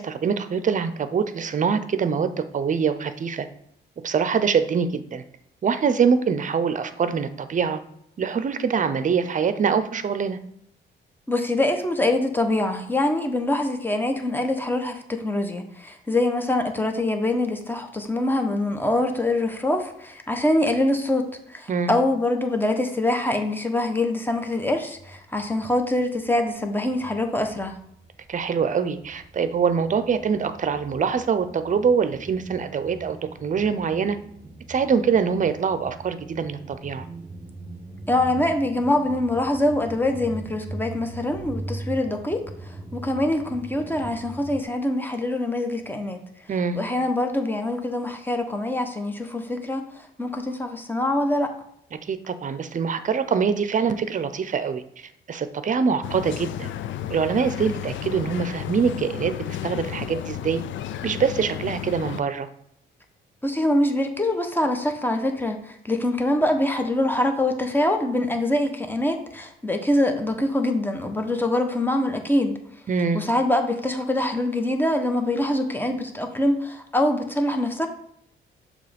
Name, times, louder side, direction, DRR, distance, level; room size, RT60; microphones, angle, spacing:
voice 1, 0.0-3.5 4.0-5.2 5.6-7.8 8.2-10.4 21.7-21.9 28.3-34.2 34.7-37.1 46.5-46.8 52.1-54.8 55.3-56.7 57.1-59.4 59.6-60.6 61.0-62.5 72.9-73.2, right 6 dB, 40° right, 11 dB, 0.7 m, -24 dB
voice 2, 11.3-27.7 38.1-42.4 42.9-46.2 46.7-49.8 50.2-51.5 63.4-72.6 73.1-77.9, left 1 dB, 10° left, 5 dB, 1.1 m, -24 dB
sound 1, 25.0-26.6 26.9-44.6, right 2 dB, 20° right, 1.2 m, -41 dB
sound 2, 56.0-62.2, left 11 dB, 70° left, 0.5 m, -33 dB
6.6 x 3.1 x 5.2 m, 0.73 s
cardioid pair, 90°, 20 cm